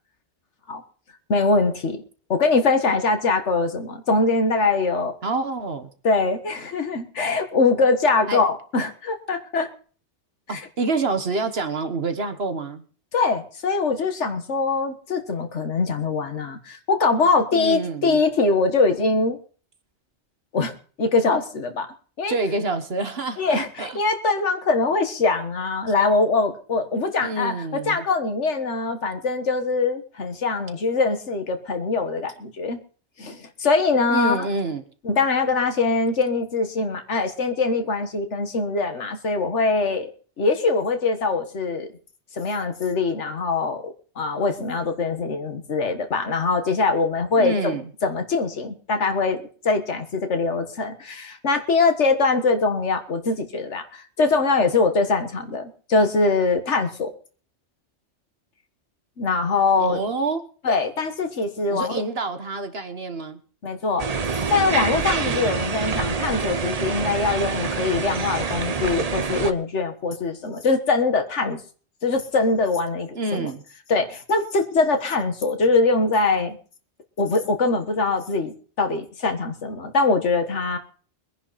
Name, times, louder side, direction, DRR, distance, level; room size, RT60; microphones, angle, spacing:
voice 1, 1.3-2.0 2.3-5.1 6.0-9.7 10.5-10.6 13.1-19.4 20.5-21.9 22.2-22.3 23.4-32.8 33.2-34.5 35.0-40.1 40.4-41.9 42.3-57.1 59.2-60.0 60.6-62.0 63.6-64.2 64.5-71.6 72.0-73.5 73.9-76.6 77.2-80.8, left 3 dB, 80° left, 6 dB, 1.8 m, -23 dB
voice 2, 5.2-5.9 8.3-8.4 10.5-12.8 17.5-18.2 22.3-23.9 27.2-28.0 34.1-34.8 47.3-47.9 59.8-60.4 61.7-63.4 73.1-73.6, right 3 dB, 60° right, 8 dB, 1.6 m, -27 dB
sound 1, 64.0-69.5, right 5 dB, 35° right, 0.9 m, -26 dB
22.0 x 10.5 x 4.1 m, 0.42 s
omnidirectional pair, 1.2 m